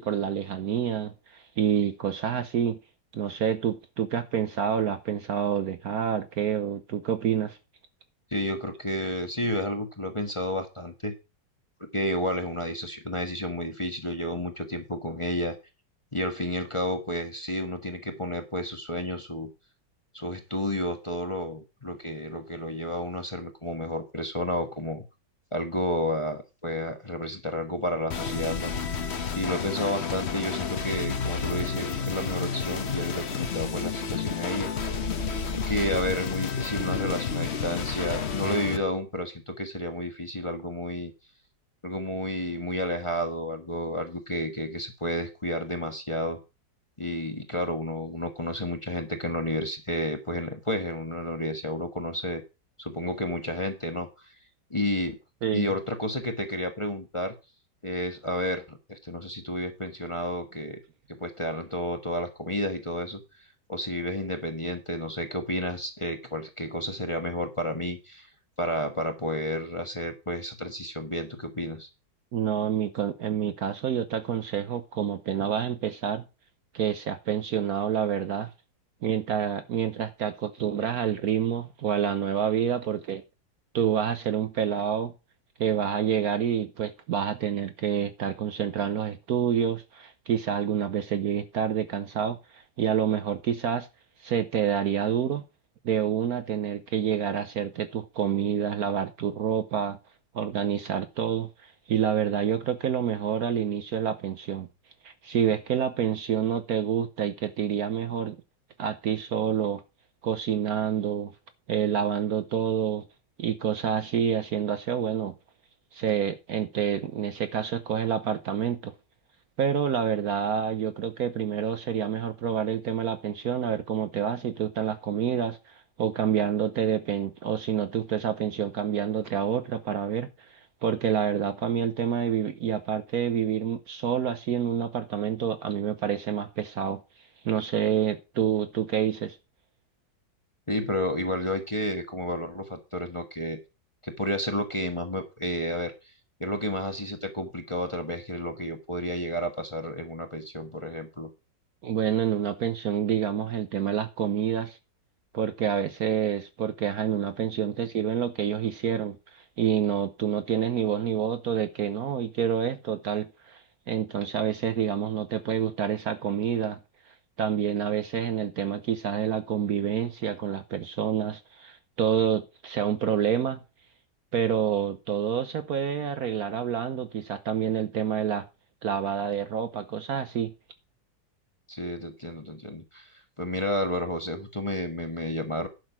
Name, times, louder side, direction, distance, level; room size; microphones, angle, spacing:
voice 1, 0.0-2.8 3.1-7.6 55.4-55.7 72.3-76.2 76.7-78.5 79.0-83.2 83.7-85.1 85.6-93.9 94.2-95.4 95.8-100.0 100.3-104.7 105.0-108.4 108.8-109.8 110.2-111.3 111.7-113.0 113.4-115.3 115.9-118.9 119.6-137.0 137.4-139.4 151.8-154.8 155.3-166.8 167.4-173.6 174.3-178.4 178.8-180.5, right 8 dB, 60° right, 1.1 m, -28 dB
voice 2, 8.3-11.1 11.9-15.6 16.1-19.5 20.1-25.1 25.5-28.7 29.3-35.1 35.5-41.1 41.8-46.4 47.0-52.4 52.8-54.3 54.7-55.2 55.5-57.4 57.8-60.8 61.1-68.3 68.6-71.9 140.7-143.6 144.0-146.1 146.4-151.3 181.7-185.7, left 1 dB, 20° left, 1.2 m, -31 dB
sound 1, 28.1-38.8, left 6 dB, 45° left, 1.1 m, -31 dB
11.0 x 6.2 x 6.0 m
omnidirectional pair, 2.0 m